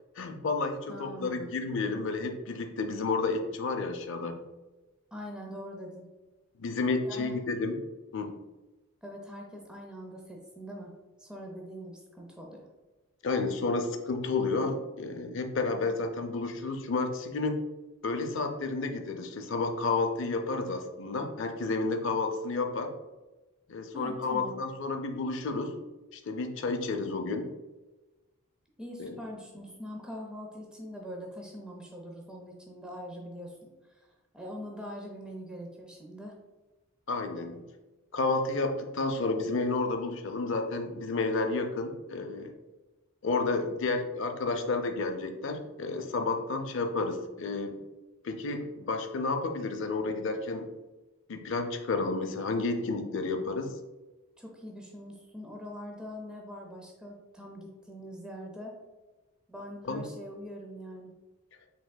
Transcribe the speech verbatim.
Vallahi hiç o toplara Am, girmeyelim. Böyle hep birlikte bizim orada etçi var ya aşağıda. aynen doğru dedin. Bizim etçiye Yani gidelim. Hı. evet, herkes aynı anda seçsin değil mi? Sonra dediğin gibi sıkıntı oluyor. Aynen sonra sıkıntı oluyor. Ee, hep beraber zaten buluşuruz. Cumartesi günü öğle saatlerinde gideriz. İşte sabah kahvaltıyı yaparız aslında. Herkes evinde kahvaltısını yapar. Ee, sonra Ha, kahvaltıdan tamam. sonra bir buluşuruz. İşte bir çay içeriz o gün. İyi, Ee, süper düşünmüşsün. Hem kahvaltı için de böyle taşınmamış oluruz. Onun için de ayrı biliyorsun. E, ona da ayrı bir menü gerekiyor şimdi. aynen. Kahvaltıyı yaptıktan sonra bizim evin orada buluşalım. Zaten bizim evler yakın. Ee, orada diğer arkadaşlar da gelecekler. Ee, sabahtan şey yaparız. Ee, peki başka ne yapabiliriz? Hani oraya giderken bir plan çıkaralım. Mesela hangi etkinlikleri yaparız? Çok iyi düşünmüşsün. Oralarda ne var başka tam gittiğiniz yerde? Ben her şeye uyarım yani.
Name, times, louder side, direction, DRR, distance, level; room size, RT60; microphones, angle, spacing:
voice 1, 0.2-4.4 6.6-7.8 8.1-8.4 13.2-17.5 18.0-22.9 23.7-25.7 26.1-27.5 29.0-29.2 37.1-37.6 38.1-42.5 43.2-47.8 48.2-50.7 51.3-53.7 59.8-60.0, left 3 dB, 55° left, 6 dB, 0.4 m, -31 dB
voice 2, 0.9-1.5 5.1-6.1 7.0-7.4 9.0-10.9 11.2-12.7 23.9-24.6 28.8-34.1 34.3-36.4 54.4-58.7 59.5-61.1, equal, 5° right, -1 dB, 0.4 m, -43 dB
4.9 x 3.5 x 2.2 m, 1.1 s
head